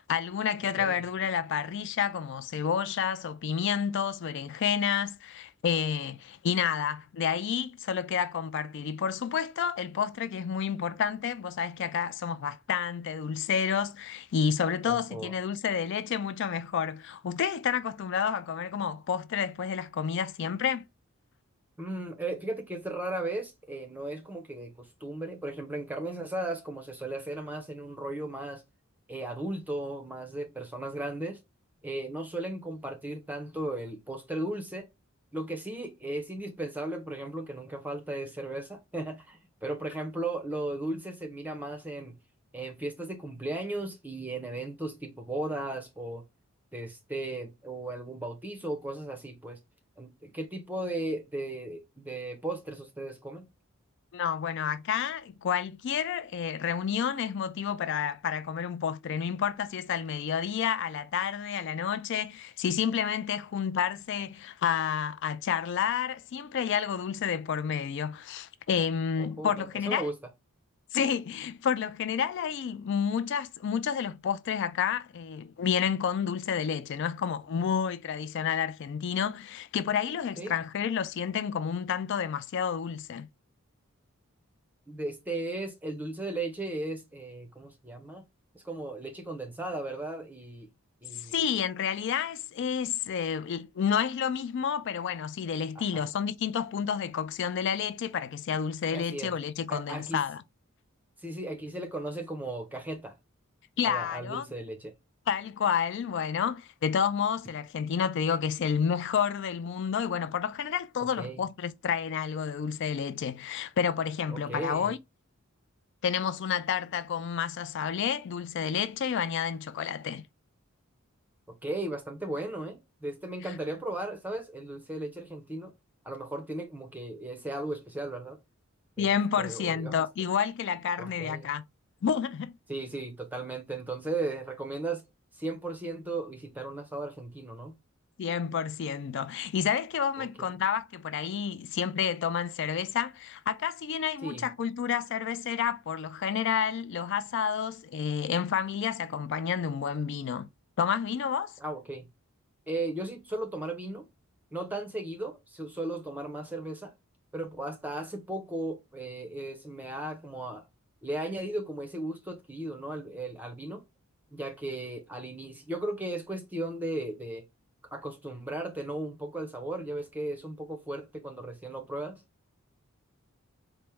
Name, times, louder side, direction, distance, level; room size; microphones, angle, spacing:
voice 1, 0.0-20.8 54.1-70.1 70.9-83.3 91.2-100.4 103.8-104.5 105.3-115.0 116.0-120.2 129.0-131.6 132.0-132.5 138.2-150.5 150.8-151.6, left 7 dB, 55° left, 0.3 m, -30 dB
voice 2, 14.8-15.3 21.8-28.6 29.1-31.4 31.8-34.8 35.3-42.2 42.5-46.2 46.7-49.6 50.0-53.5 69.2-70.1 80.4-80.5 84.9-88.2 88.5-90.7 91.0-91.4 95.8-96.1 98.9-99.3 99.7-100.2 101.2-103.1 103.8-104.9 111.2-111.4 114.3-114.9 121.6-125.7 126.1-128.4 129.0-129.1 129.4-130.0 131.0-131.5 132.7-135.0 135.3-137.7 140.2-140.5 144.2-144.5 151.6-152.1 152.7-154.0 154.5-156.9 157.3-160.6 161.0-163.8 164.3-167.4 167.9-172.2, right 2 dB, 10° right, 0.5 m, -36 dB
4.3 x 2.1 x 3.4 m
head